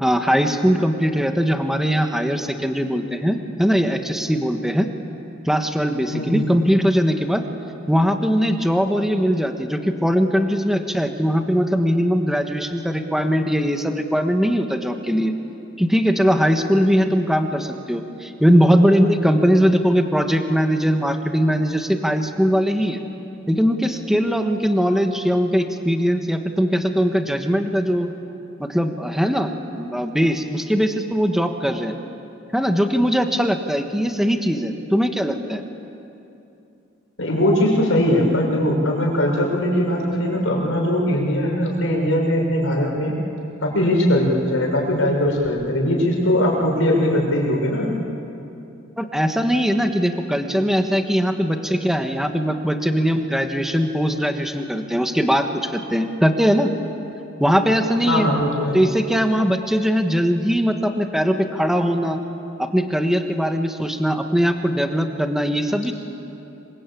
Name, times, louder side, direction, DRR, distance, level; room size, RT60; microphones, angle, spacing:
voice 1, 0.0-4.9 5.4-7.4 7.9-15.3 15.8-23.0 23.5-28.1 28.6-31.9 32.5-35.6 49.0-56.7 57.4-58.3 58.7-62.2 62.6-65.9, equal, ahead, 5 dB, 1.5 m, -20 dB
voice 2, 6.1-6.4 37.2-43.1 43.6-47.9 58.1-58.8, left 1 dB, 70° left, -1 dB, 6.3 m, -20 dB
27.0 x 24.5 x 8.6 m, 2.8 s
head